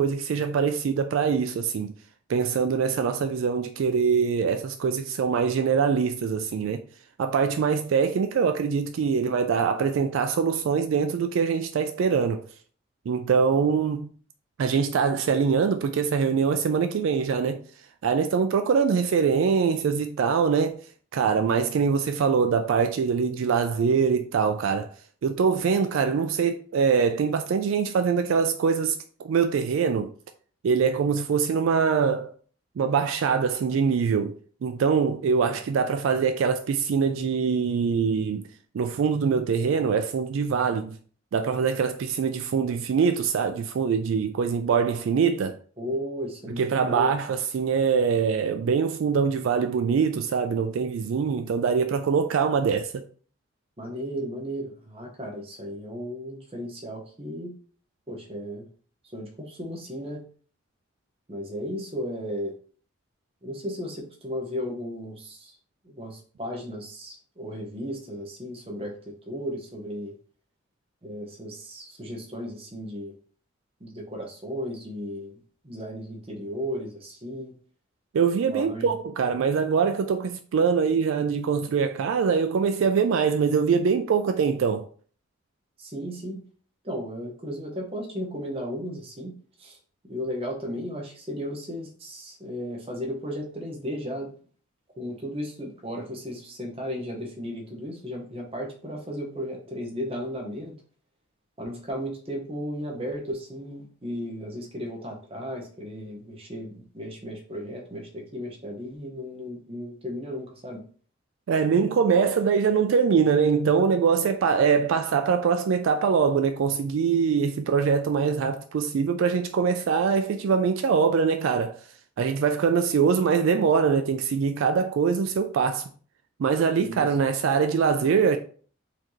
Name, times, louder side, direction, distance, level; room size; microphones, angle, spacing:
voice 1, 0.0-1.9 2.3-6.8 7.2-12.4 13.1-14.1 14.6-17.6 18.0-20.8 21.1-24.9 25.2-30.1 30.6-32.3 32.8-34.4 34.6-38.5 38.7-41.0 41.3-45.6 46.6-53.0 78.1-84.9 111.5-121.8 122.2-125.9 126.4-128.4, right 6 dB, 75° right, 0.3 m, -23 dB
voice 2, 45.8-47.2 53.8-57.5 58.1-58.6 59.1-60.2 61.3-62.6 63.4-65.6 65.8-70.1 71.0-73.2 73.8-77.5 78.4-78.9 85.8-86.4 86.8-89.8 90.1-94.3 95.0-100.7 101.6-110.8 126.8-127.2, equal, 30° right, 0.9 m, -35 dB
4.1 x 2.7 x 3.1 m
head